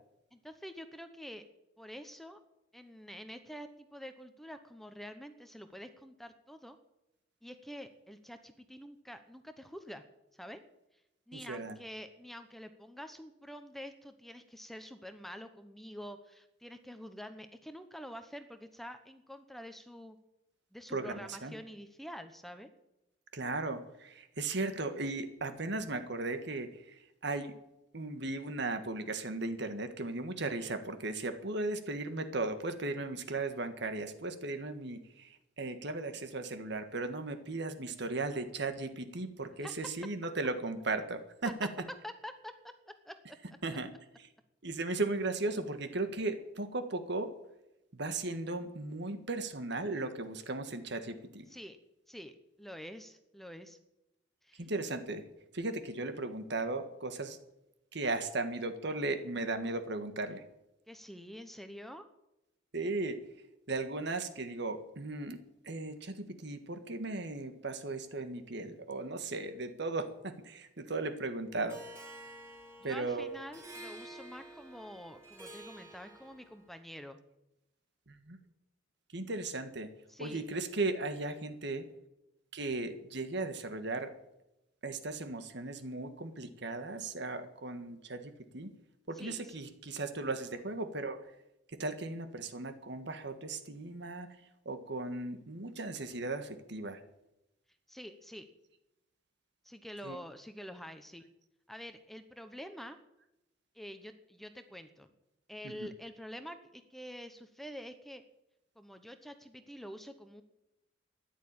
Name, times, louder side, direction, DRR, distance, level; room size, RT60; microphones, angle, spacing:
voice 1, 0.3-1.4 1.8-2.4 2.7-6.8 7.4-10.0 10.4-10.6 11.3-20.2 20.7-22.7 39.6-39.7 41.4-41.5 42.0-43.4 51.5-51.8 52.1-53.8 54.4-54.7 60.9-62.0 72.8-77.2 80.1-80.4 89.1-89.5 97.9-98.5 99.6-101.2 101.7-103.0 103.7-105.1 105.5-108.2 108.8-110.4, equal, ahead, 8 dB, 1.0 m, -47 dB
voice 2, 11.3-11.8 20.9-21.5 23.3-27.5 27.9-41.7 43.6-43.9 44.2-44.3 44.6-47.4 47.9-51.5 54.6-55.2 55.5-57.4 57.9-60.4 62.7-63.2 63.7-71.8 72.8-73.4 78.1-78.4 79.1-79.9 80.2-81.9 82.5-84.1 84.8-88.7 89.1-91.2 91.8-94.3 94.6-97.0 100.0-100.2 105.6-105.7, right 2 dB, 65° right, 9 dB, 1.6 m, -36 dB
Harp, 71.7-76.7, right 1 dB, 15° right, 4.3 m, -50 dB
14.0 x 11.0 x 8.9 m, 0.89 s
head